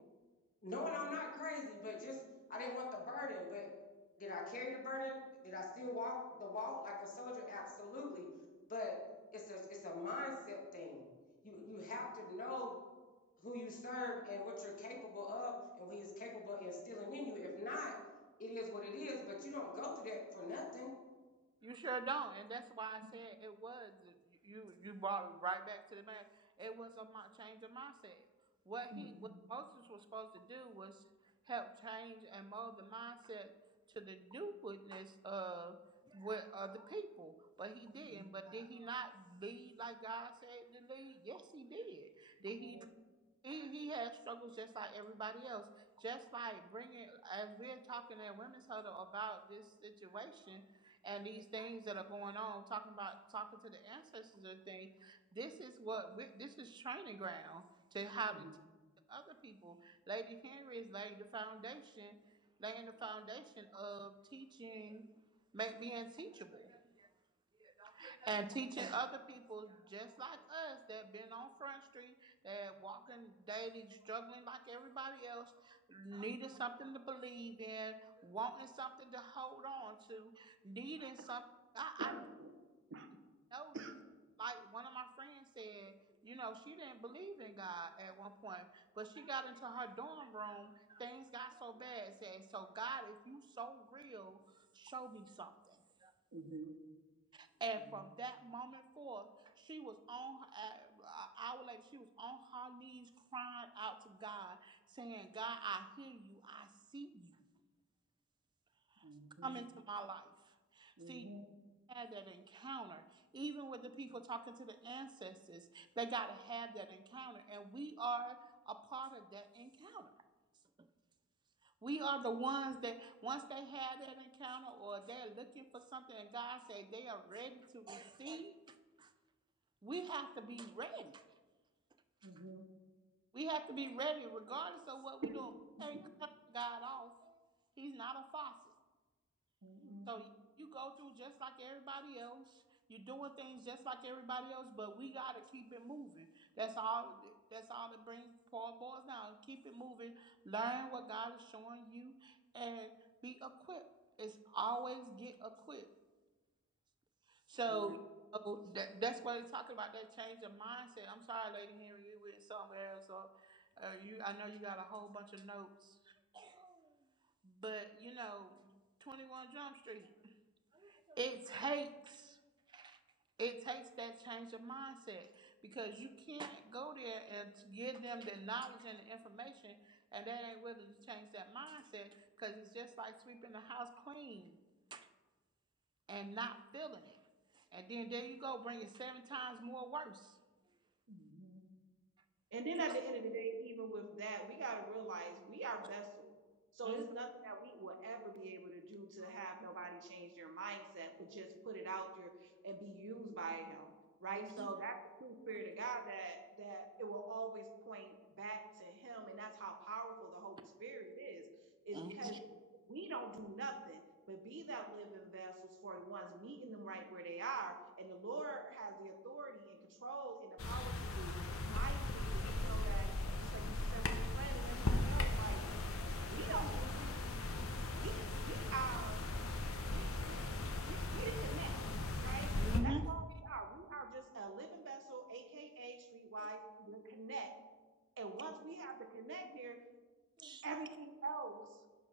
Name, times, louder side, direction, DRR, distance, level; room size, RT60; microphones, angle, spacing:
voice 1, 0.6-2.2 2.5-3.7 4.2-8.3 8.7-9.0 9.3-11.0 11.4-12.7 13.4-17.9 18.4-20.9, left 2 dB, 40° left, 0 dB, 1.7 m, -43 dB
voice 2, 21.6-24.1 24.4-28.2 28.7-31.0 31.5-33.5 33.9-35.8 36.0-42.9 43.4-45.7 46.0-57.6 57.9-58.5 59.1-62.1 62.6-65.1 65.5-67.1 67.6-81.4 81.7-82.1 83.5-83.8 84.4-85.9 86.2-94.4 94.7-96.1 97.3-107.3 109.0-109.1 109.4-110.3 110.7-111.2 111.9-120.1 120.8-120.9 121.8-129.1 129.8-131.2 133.3-135.5 135.8-136.0 136.5-137.4 137.8-138.5 140.1-140.3 140.6-142.6 142.9-152.9 153.2-153.8 154.2-155.9 157.3-158.0 158.3-166.9 167.4-168.7 169.0-170.3 170.7-172.4 172.7-173.0 173.4-184.6 184.9-185.1 186.1-187.2 187.5-190.4 196.8-197.0 199.2-199.3 204.3-204.7 211.9-212.3 232.6-233.0 240.4-240.6, right 4 dB, 20° right, 11 dB, 0.4 m, -46 dB
voice 3, 28.9-29.4 38.1-38.3 42.6-42.9 58.4-58.5 81.2-81.3 82.0-82.5 82.9-83.1 83.7-83.9 96.3-96.7 109.0-109.5 111.0-111.5 132.2-132.7 135.2-135.4 135.9-136.0 139.6-140.1 157.7-158.0 191.1-191.6 192.5-196.3 196.7-203.9 204.2-211.5 211.8-212.5 212.7-221.3 221.6-225.7 226.2-227.2 227.9-229.2 229.8-231.8 232.2-237.6 238.2-239.8 240.6-241.6, right 3 dB, 60° right, 8 dB, 0.8 m, -45 dB
sound 1, 220.6-232.8, left 2 dB, 85° left, 0.9 m, -38 dB
10.5 x 5.1 x 5.3 m, 1.3 s
head